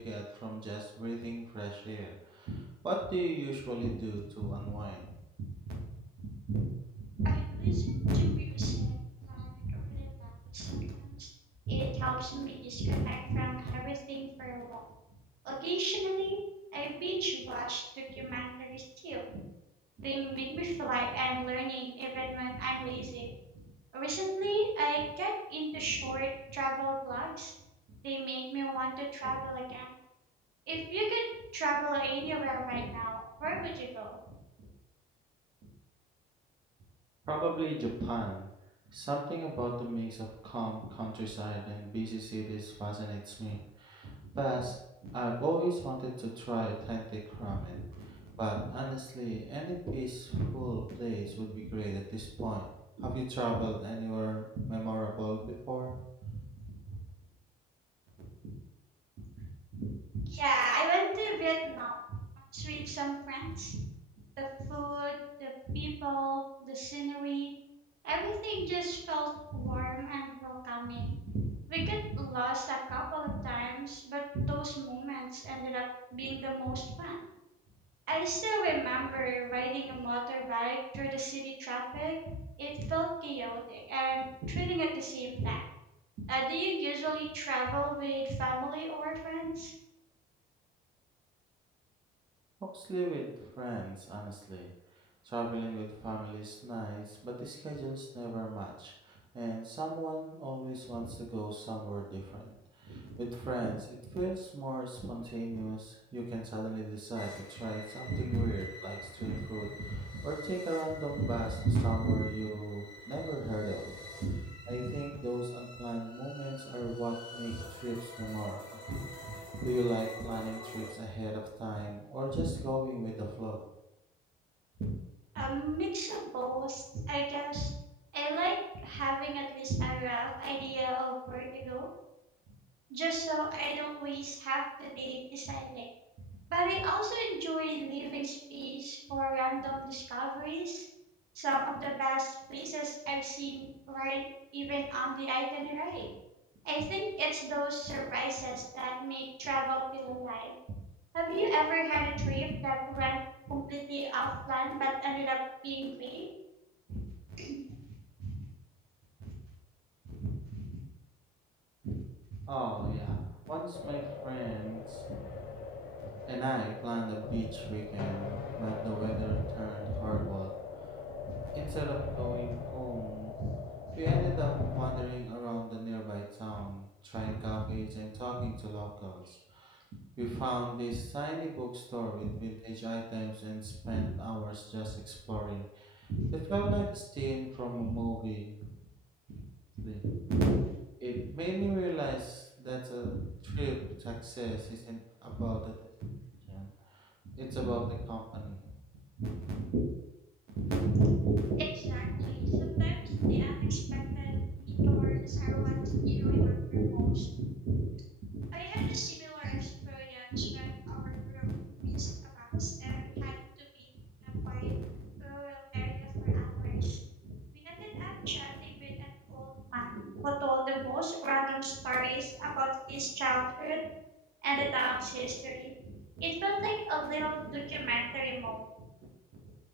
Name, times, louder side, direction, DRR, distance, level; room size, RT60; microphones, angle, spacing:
voice 1, 0.0-5.1 37.3-38.5 38.9-44.8 45.1-52.6 53.0-55.9 92.6-113.8 114.7-118.8 119.4-123.6 162.5-163.2 163.5-165.1 166.3-170.5 170.7-171.0 171.5-173.3 174.0-179.8 180.2-186.1 186.5-188.6 189.8-190.0 191.0-193.1 193.4-193.8 194.0-195.9 196.5-197.1 197.4-197.8 198.1-198.6, right 2 dB, 30° right, -1 dB, 0.6 m, -38 dB
voice 2, 7.2-8.9 9.3-10.8 11.2-11.3 11.7-14.8 15.4-16.4 16.7-19.4 20.0-23.3 23.9-27.5 28.0-29.9 30.7-31.2 31.5-34.2 43.5-43.6 47.5-48.6 50.3-50.7 51.6-51.7 53.0-53.1 56.7-56.9 59.4-59.5 59.7-59.9 60.1-62.2 62.5-63.8 64.7-65.1 65.4-67.5 68.0-75.8 76.1-77.2 78.1-85.6 86.2-89.7 102.9-103.2 105.5-105.6 108.1-108.5 109.2-109.4 111.2-111.3 111.6-112.1 114.2-114.3 114.6-115.0 118.9-119.3 122.3-122.5 124.8-124.9 125.3-127.7 128.1-128.5 128.8-131.9 132.9-135.8 136.5-140.9 141.3-144.3 144.5-146.1 146.6-150.5 151.1-153.2 153.5-155.4 155.6-156.3 156.9-157.0 157.4-157.6 158.2-158.3 159.2-159.3 160.0-160.8 161.8-162.0 162.8-163.2 167.3-167.4 168.3-168.4 169.0-169.2 169.8-170.2 171.3-171.5 173.4-173.5 173.9-174.0 177.7-177.8 178.4-178.5 183.9-184.1 186.1-186.3 186.6-186.7 187.8-187.9 190.3-190.6 193.1-193.6 195.4-195.5 197.2-197.7 198.3-198.4 199.2-199.7 200.6-204.4 204.7-208.0 208.3-213.3 213.7-213.9 214.2-217.3 217.6-223.8 224.4-228.6, right 2 dB, 70° right, -1 dB, 0.9 m, -34 dB
sound 1, 107.1-120.9, left 2 dB, 25° left, 1.0 m, -48 dB
sound 2, 163.7-175.1, left 6 dB, 60° left, 0.4 m, -38 dB
3.5 x 2.0 x 3.4 m, 0.88 s
cardioid pair, 110°, 17 cm